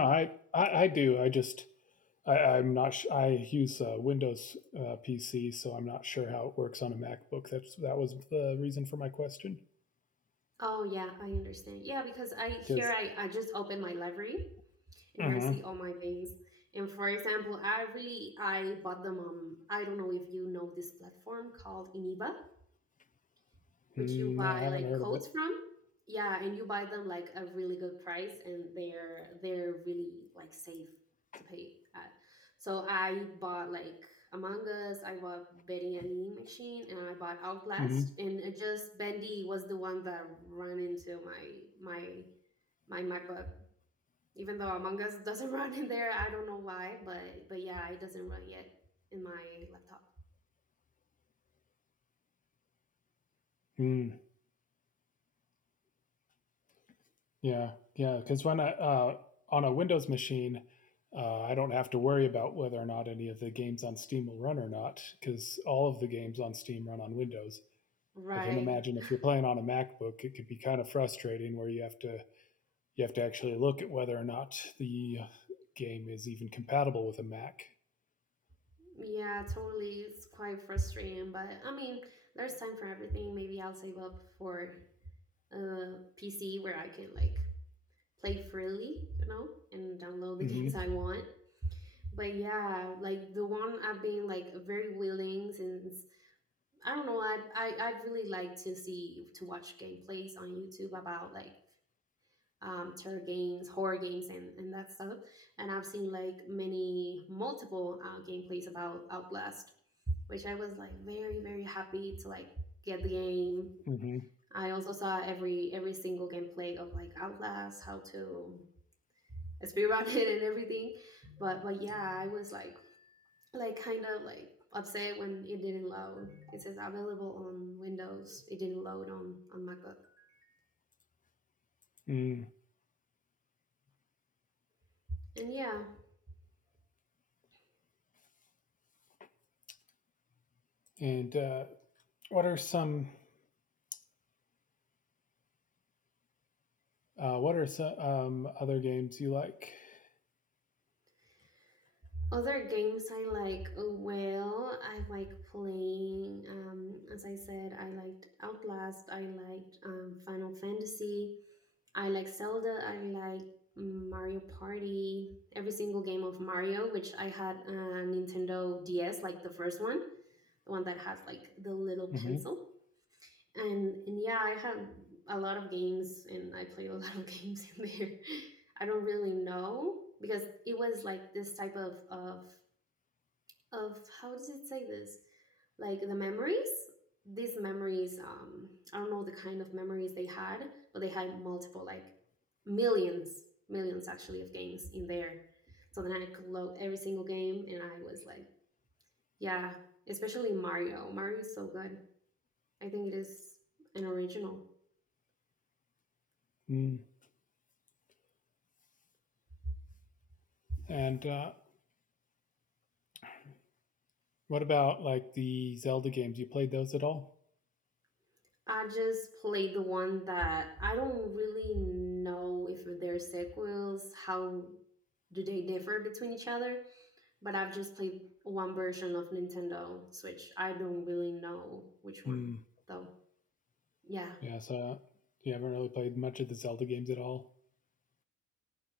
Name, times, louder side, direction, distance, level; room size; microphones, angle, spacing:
voice 1, 0.0-1.7 2.2-9.6 12.7-12.8 15.2-15.6 24.0-25.2 31.3-31.4 37.8-38.1 53.8-54.2 57.4-59.2 59.5-60.6 61.1-67.6 68.4-72.2 73.0-75.4 75.8-77.7 90.4-90.8 113.9-114.3 132.1-132.5 141.0-141.8 142.3-143.2 147.2-150.0 172.1-172.5 206.7-207.0 210.9-211.5 213.2-213.5 214.5-217.3 232.3-232.6 234.4-235.0 235.4-237.4, left 6 dB, 25° left, 0.8 m, -33 dB
voice 2, 10.6-14.4 15.0-22.4 23.9-25.6 26.1-30.8 31.5-31.7 31.9-37.9 38.2-42.2 42.9-43.5 44.4-48.7 49.1-50.0 68.1-69.2 78.8-84.1 84.4-84.8 85.5-87.5 88.2-91.2 91.7-95.9 96.2-96.3 96.8-101.5 102.6-109.5 110.1-112.4 112.8-113.7 114.5-118.6 119.6-124.5 124.7-130.5 135.4-135.9 152.3-158.1 158.4-161.3 161.9-163.4 163.8-165.3 165.5-170.0 170.7-172.6 173.2-182.4 183.7-185.1 185.8-186.7 187.2-190.7 190.9-192.0 192.7-193.3 193.7-195.4 195.8-198.4 199.4-199.8 200.1-202.0 202.8-203.3 203.9-204.6 218.7-224.7 225.3-227.1 227.4-232.5 232.9-233.1 234.0-234.4, equal, 10° right, 4.1 m, -38 dB
18.0 x 6.5 x 6.9 m
cardioid pair, 90°, 30 cm